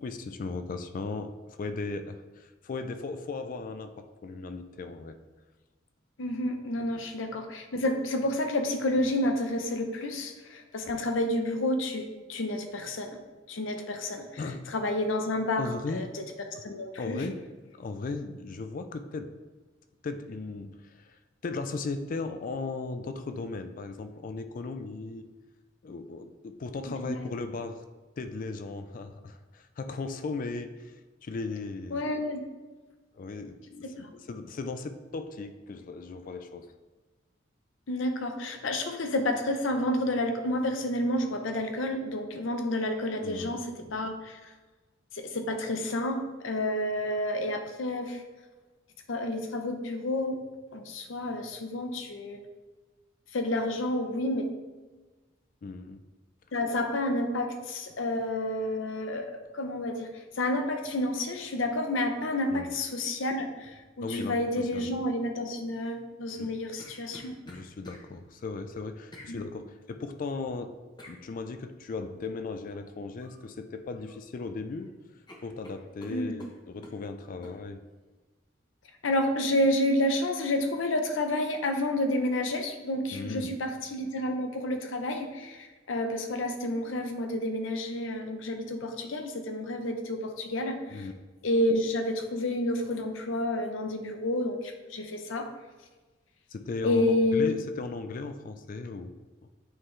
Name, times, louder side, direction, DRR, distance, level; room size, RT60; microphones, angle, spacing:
voice 1, 0.0-5.2 6.8-6.9 14.4-14.7 15.6-16.0 17.0-17.4 17.8-19.3 20.0-25.3 25.8-27.8 28.2-30.9 31.2-32.1 33.1-36.7 43.2-43.6 55.6-56.0 62.5-62.7 64.0-64.4 64.7-65.0 66.4-66.5 67.5-70.8 71.1-74.9 75.4-77.8 83.1-83.5 90.9-91.1 96.5-97.0 97.3-99.1, left 3 dB, 45° left, 9 dB, 0.4 m, -37 dB
voice 2, 6.2-13.2 13.5-14.4 14.7-16.2 16.6-17.2 26.9-27.3 31.9-32.4 33.8-34.1 37.9-44.5 45.1-48.2 49.1-50.4 50.7-52.4 53.3-54.5 56.5-67.3 69.3-69.5 76.1-76.4 79.0-91.1 91.4-95.5 96.8-97.6, left 1 dB, 75° left, 6 dB, 0.7 m, -30 dB
sound 1, 66.3-68.0 69.1-69.3 71.0-71.2 73.2-73.5 73.8-74.5 74.8-74.9 75.3-77.0 77.4-77.6, left 1 dB, 20° left, 0.9 m, -49 dB
8.8 x 3.8 x 3.2 m, 1.3 s
head